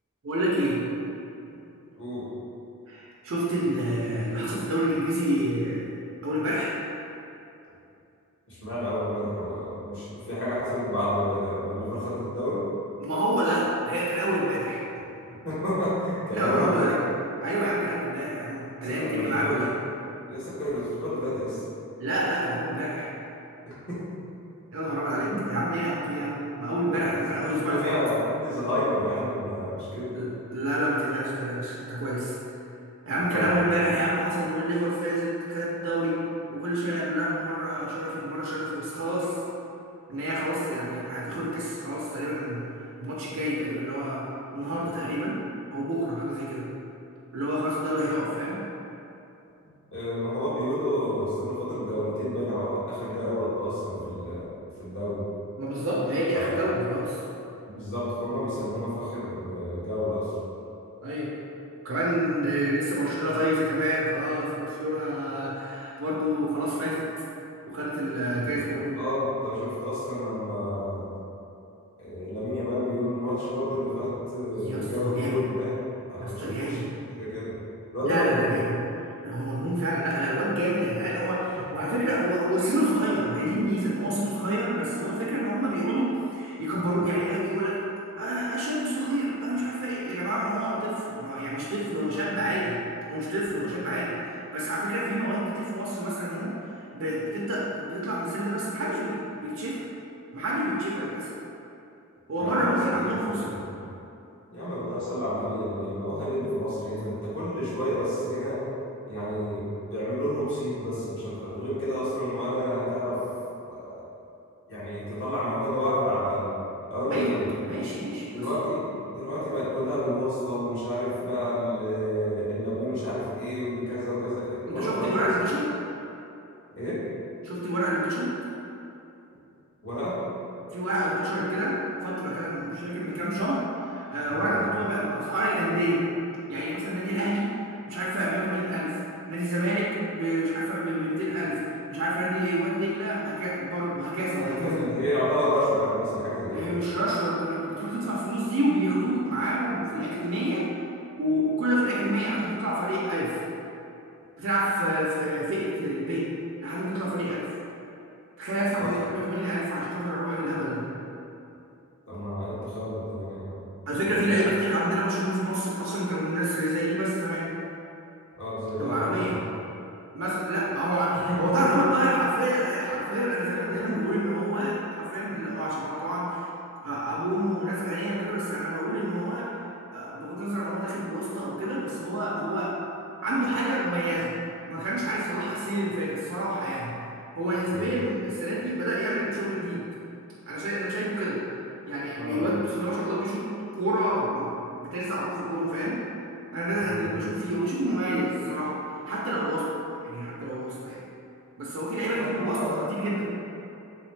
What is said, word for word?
بقول لك ايه؟ قول. شفت ال- اللي حصل في الدوري الانجليزي اول امبارح. اشمعنى اول امبارح؟ هو مش في حاجه حصلت بعد ما الليفر خدت الدوري؟ ما هو لا، هي كان اول امبارح. كان يا اول راجل يا امبارح. عم. ايوه يا عم، كان اول امبارح يا عم، ده لعب استنى، تاني يمكن ملعبه. انا لسه فاكر الاسبوع اللي فات يس. لا لا، كان اول امبارح. يا نهار ابيض عليك يا عم، ايه يا عم، في إيه يا عم؟ ما اول امبارح ده كان اول اسبوع اللي فات. الدنيا عندي زهايمر يا عم، ما مش كده. لا لا، ما تقلقش ما تقلقش، انت كويس. يا عم كان اول اه. امبارح يا عم، حصل والليفر فازت خدت الدوري. وكل شويه قالوا لها مره شرفي مره شرفي، بس خلاص. ان هي خلاص يعني هتاخد الكاس خلاص تقريبا. الماتش الجاي تقريبا اللي هو النهارده تقريبا، او بكره حاجه زي كده. اللي هو خلاص الدوري هيقف، فاهم. آه، ما هو بيقولوا استنوا فاضل جولتين باين او اخر جوله اصلا في ال- في الدوري. ما بالظبط، ما هي دي اخر جوله خلاص. بالظبط، فهم بيسموها في اخر آه، جوله اصلا. ايوه. كمان آه، لسه برشلونه فايزه كمان، خلاص برشلونه برضو خلاص فازت وخدت الكاس برضو. اه، انت شفت اصلا لما آه، لامين يامال بيقول الماتش برضه اللي فات يا آه، اسطى جاب هو الجول جامد. وبتاع. انا يا ما اسطى شفتش جامد. حاجه كده. الواد ده لا لا لا مجنون. جامد. هو مجنون فعلا، لا لا الواد جامد يا جدعان. هو وعلى فكره هو هو سنه صغير، ما هي دي الميزه ان هو سنه صغير، بس هو الفكره ان هم بيقعدوا يكبروه، يعني يجي يقول لك آه شاب صغير آه مش عارفه ايه يا جماعه، ما هو طفل، ما يعني مش طفل، هو شاب عادي. هو مش طفل، هو شاب عادي. بس على فكره في مواهب كتير في مصر مثلا اهو، ب- بتبدا بتطلع من السن ده، بس محدش بي- بيكتشفها. محدش بيكتشفها للاسف. هو يا عم بره بس ممكن عندهم فرصه. آه، يا عم الله يصلي على النبي، المواهب اللي في مصر هنا انت كل شوية بس هنا يعني بيعملوا لهم صيت بس مش اكتر، غير كده اصلا ولا هتعرف يعني تطلع موهبة واحدة على الأقل. اقول لك ايوه ايه؟ ماشي ماشي بس. دلوقتي دلوقتي بقت كلها بالواسطة، ومش عارف بقى ال- اللي ابوه مش عارف ايه واللي كذا وكذا. انت الكورة شفت دلوقتي الورقه اللي اصلا انتشرت؟ ايه؟ شفت الورقه اللي انتشرت؟ ورقة؟ في ورقه انتشرت كده فتره كده، مش فاكر من كام شهر. آه ورقه مكتوبه ب- باسعار الانديه. يعني مثلا النادي الاهلي مش عارفه مية وتمانين الف، نادي الزمالك ب- مش عارفه ب ميتين الف، مش عارفه نادي وادي دجله هكا برضه، وهكذا وهكذا. اللي هي يعتبر رشوة كمان مثلا حاجة زي كده. هي مش رشوه، انت ب- بتروح تدفع الفلوس دي وبياخدوك معاهم في الاكاديميه. وكل ده في الاكاديميه لحد ما تطلع فريق الف، بتلعب في في فئه الب لحد ما تطلع فريق الف. تخيل ادفع مية وتمانين الف عشان خاطر اروح الهبل ده. طب ما انت خرب الدنيا يا عم. على فكره في لعيبه كتير عندنا مشهورين في مصر اصلا كانوا الناس زي دي بس زمان. اه زي طلعوا طاهر اغنياء. محمد. مثلا لا، ما هو هو طاهر محمد طاهر حرفيا حرفيا انا زي دايما بقول ان هو حرفيا، لا هو عشان هو طبعا ابوه وامه ناس غنيه وكده، بس انا بقول ان هو بغض النظر ان هو داخل بواسطه او كده، بس هو هو عنده حاجه مميزه ما كانش عايز يطلعها السنين اللي فاتت الصراحه يعني. هو نسبيا السنه دي بدأ يعمل شغل جديد. انا شايف انا شايفه كده. يعني اه. الواد بسم الله ما شاء الله بيشوط كوره بترزع قوي في الجون، فاهم. انا ده اللي امم. بشوف فيه، وبشوفه مميز الصراحه. حتى لو واسطه يعني، حتى لو واسطه يعني. بس هو في لعيبه كتير بالواسطه اه. كتير جدا.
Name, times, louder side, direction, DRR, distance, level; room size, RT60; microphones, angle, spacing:
voice 1, 0.2-0.8 2.9-5.9 6.2-6.8 13.0-14.8 16.3-16.9 17.4-19.7 22.0-23.1 24.7-28.0 30.1-32.3 33.1-36.2 36.5-39.4 40.1-42.6 43.0-44.3 44.5-45.4 45.7-46.7 47.3-48.6 55.6-57.2 61.0-61.3 61.8-67.1 67.7-69.0 74.5-75.4 76.2-76.9 78.0-78.8 79.2-87.8 88.2-92.8 93.1-99.8 100.3-101.3 102.3-103.5 117.1-118.5 124.7-125.7 127.4-128.3 130.7-136.0 136.5-137.6 137.9-138.9 139.3-141.6 141.9-144.8 146.5-150.7 151.2-153.4 154.4-156.3 156.6-157.5 158.4-160.9 163.9-167.5 168.8-169.4 170.1-176.5 176.8-182.7 183.2-184.3 184.7-186.9 187.3-189.8 190.5-191.4 191.9-194.5 194.8-196.0 196.5-198.8 199.0-199.7 200.0-201.0 201.6-203.2, right 1 dB, 60° right, -6 dB, 0.5 m, -28 dB
voice 2, 8.5-12.6 15.4-16.9 18.8-19.6 20.3-21.6 23.6-24.0 25.2-25.4 26.9-30.2 33.3-33.5 49.9-54.4 54.8-55.2 56.3-56.5 57.7-60.3 68.4-68.6 69.0-71.0 72.0-75.7 76.1-76.8 77.1-77.5 77.9-78.6 102.4-103.1 103.5-103.7 104.5-108.6 109.1-113.2 113.7-114.0 114.7-116.5 116.9-117.5 118.3-125.3 126.7-127.0 129.8-130.1 134.3-134.6 144.4-146.6 158.8-158.9 162.1-163.6 164.1-164.2 168.4-169.2 171.1-171.7 173.7-174.0 175.3-175.4 187.7-187.9 192.2-192.4 196.8-197.0 202.1-202.7, left 1 dB, 60° left, -10 dB, 1.3 m, -30 dB
3.4 x 3.0 x 3.2 m, 2.8 s
head